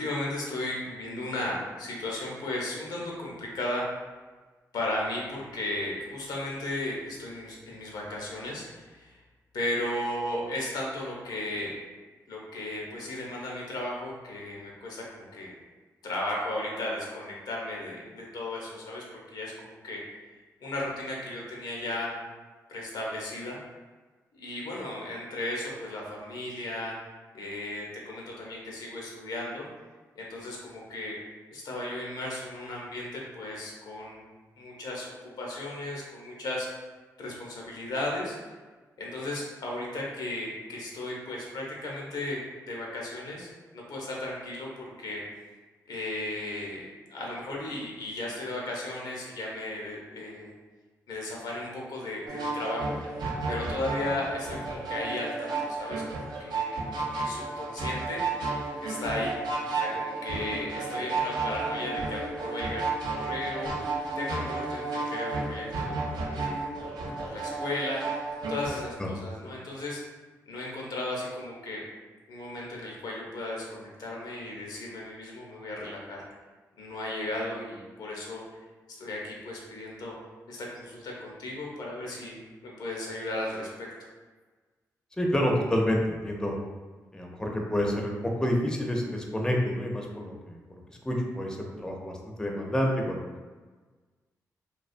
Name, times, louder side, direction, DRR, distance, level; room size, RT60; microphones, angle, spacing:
voice 1, 0.0-3.9 4.7-9.2 9.5-11.8 12.3-15.5 16.0-19.0 19.3-20.0 20.6-22.1 22.7-23.6 24.3-26.9 27.3-29.7 30.2-31.2 31.5-34.3 34.6-36.7 37.2-38.4 39.0-42.4 42.7-45.2 45.9-50.5 51.1-53.0 53.5-58.2 58.8-59.3 59.7-63.7 64.2-66.0 66.3-66.9 67.2-68.2 68.5-70.0 70.5-71.8 72.3-76.2 76.8-78.4 78.9-80.2 80.5-83.9, left 1 dB, 70° left, -2 dB, 0.6 m, -35 dB
sound 1, 52.3-68.8, right 3 dB, 70° right, 0.4 m, -32 dB
voice 2, 85.2-86.5 87.1-93.2, equal, 10° left, 0 dB, 0.5 m, -28 dB
2.3 x 2.1 x 2.4 m, 1.4 s
supercardioid pair, 40°, 7 cm